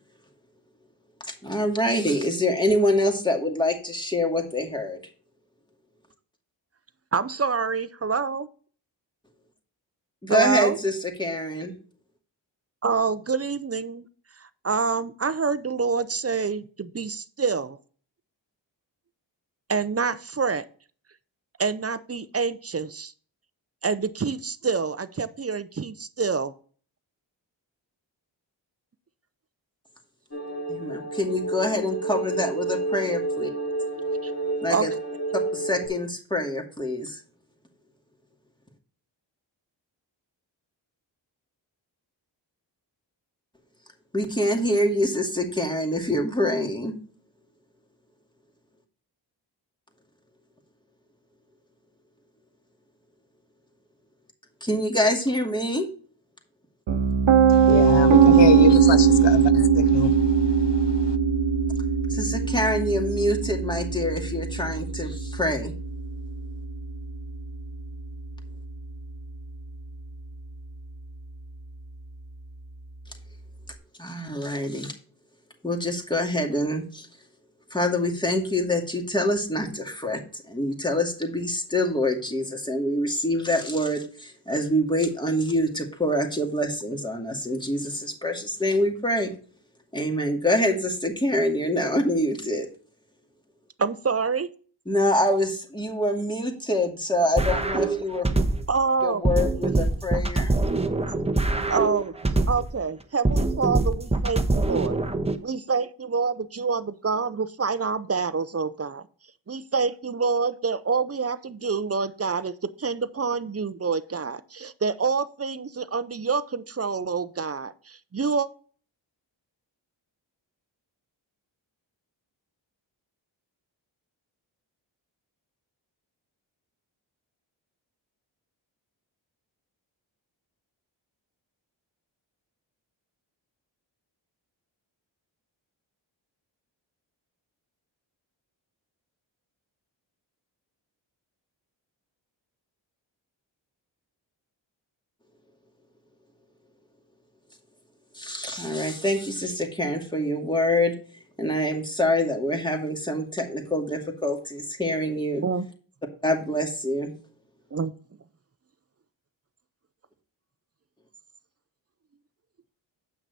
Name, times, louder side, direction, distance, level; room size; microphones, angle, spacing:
voice 1, 1.2-5.0 10.2-11.7 30.7-33.5 34.6-34.9 35.5-37.2 44.1-47.0 54.6-55.9 62.1-65.7 74.0-74.9 75.6-77.1 77.7-89.3 89.9-92.7 94.9-98.3 99.0-100.5 148.1-150.9 151.4-155.4 156.2-157.1, left 1 dB, 10° left, 2.3 m, -25 dB
voice 2, 7.1-8.5 10.3-10.8 12.8-14.0 14.4-17.8 19.7-20.6 21.6-23.1 23.8-26.5 34.2-34.3 34.7-34.9 93.8-94.5 98.7-99.2 101.7-102.1 102.5-105.0 105.4-109.0 109.5-118.5 155.4-155.7 157.7-157.9, right 5 dB, 30° right, 0.7 m, -26 dB
sound 1, 30.3-35.9, right 2 dB, 30° left, 2.9 m, -30 dB
Piano, 56.9-68.8, right 6 dB, 70° right, 1.1 m, -21 dB
voice 3, 57.5-61.2, left 9 dB, 60° left, 0.7 m, -26 dB
sound 2, 97.4-98.8 99.2-102.8 103.2-105.4, right 2 dB, 15° right, 1.1 m, -24 dB
8.5 x 5.9 x 4.1 m
cardioid pair, 40°, 47 cm